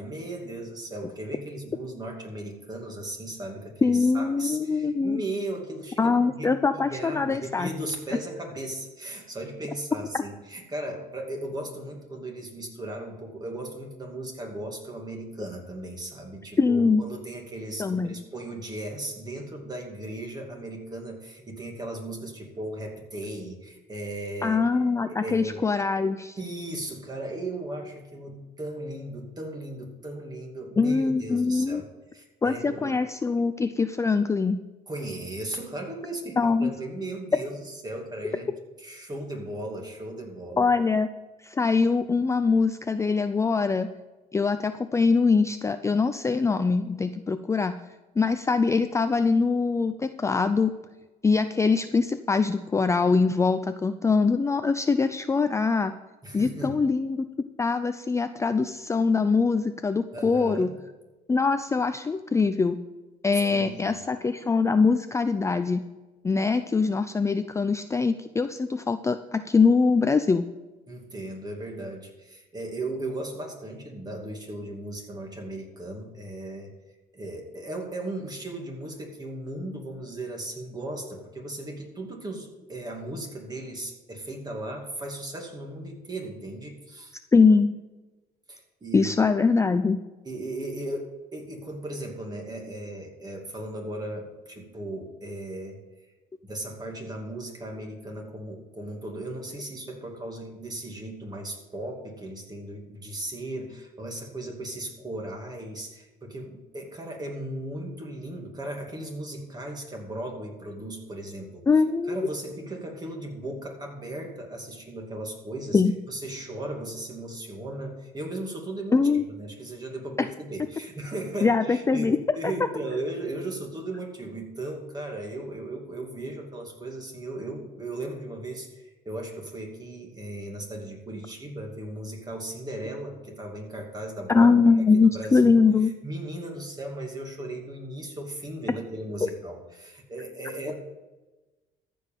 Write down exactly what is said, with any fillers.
Meu Deus do céu, quer ver aqueles bolos norte-americanos assim, sabe, com aqueles saques? Sim. Meu, aquilo fica com Nossa, eu sou arrepiar, apaixonada me em arrepia saques. dos pés à cabeça, só de pensar assim. Cara, pra eu gosto muito quando eles misturaram um pouco eu gosto muito da música gospel americana também, sabe, tipo, Sim, quando tem aqueles quando eles também. põem o jazz dentro da igreja americana e tem aquelas músicas tipo Happy Day, eh Ah, aqueles eh corais. isso, cara, eu acho aquilo tão lindo, tão lindo, tão lindo, meu Deus do Uhum. céu. É Você uma conhece o Kirk Franklin? Conheço, claro que eu conheço o Kirk Nossa. Franklin, meu Deus do céu, cara, ele é show de bola, show de bola. Olha, saiu uma música dele agora, eu até acompanhei no Insta, eu não sei o nome, tem que procurar, mas sabe, ele estava ali no teclado e aqueles principais do coral em volta cantando, no eu cheguei a chorar, de tão lindo que estava, assim, a tradução da música, do coro. Aham. Nossa, eu acho incrível, eh, Sim. essa questão da musicalidade, né, que os norte-americanos têm, que eu sinto falta aqui no Brasil. Entendo, é verdade. É, eu eu gosto bastante da do estilo de música norte-americano, eh eh, é um é um estilo de música que o mundo, vamos dizer assim, gosta, porque você vê que tudo que os eh, a música deles é feita lá, faz sucesso no mundo inteiro, entende? Sim, isso E é verdade. e e e e e quando, por exemplo, né, eh eh eh, falando agora, tipo, eh, dessa parte da música americana como como um todo, eu não sei se isso é por causa desse jeito mais pop que eles têm do de ser, ou essa coisa com esses corais, porque, eh, cara, é muito lindo, cara, aqueles musicais que a Broadway produz, por exemplo, cara, Uhum. você fica com aquilo de boca aberta assistindo aquelas coisas, Sim. você chora, você se emociona. Eu mesmo sou todo emotivo, Hum. né, acho que você já deu pra perceber. Já percebi. En então, eu eu já sou todo emotivo, então, cara, eu eu eu eu vejo aquelas coisas assim, eu eu eu lembro de uma vez, eu acho que eu fui aqui, eh, na cidade de Curitiba, ver o musical Cinderela, que estava em cartaz da Broadway aqui Ai, no que Brasil. lindo. Menina do céu, mas eu chorei do início ao fim vendo aquele musical. É é é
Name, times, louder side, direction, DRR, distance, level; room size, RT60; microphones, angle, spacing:
voice 1, 0.0-25.8 26.4-31.8 32.1-33.0 34.9-40.7 56.2-56.8 60.1-60.7 63.5-64.0 70.9-76.7 77.1-87.2 88.5-89.1 90.2-95.8 96.4-111.6 112.1-115.8 116.1-134.5 134.8-135.6 136.0-140.7, right 1 dB, 25° right, 2 dB, 2.6 m, -37 dB
voice 2, 3.8-5.2 6.0-7.7 16.6-17.0 17.8-18.1 24.4-26.4 30.8-31.8 32.4-34.6 36.4-36.7 40.6-41.1 41.4-43.9 44.3-47.8 48.2-50.7 51.2-55.9 56.3-57.3 57.6-60.7 61.3-62.8 63.2-65.8 66.2-70.5 87.3-87.7 88.9-90.0 111.7-112.3 115.7-115.9 118.9-119.3 121.4-122.2 134.3-135.9, left 4 dB, 15° left, 9 dB, 0.4 m, -23 dB
14.0 x 5.5 x 7.5 m, 1.1 s
cardioid pair, 110°, 17 cm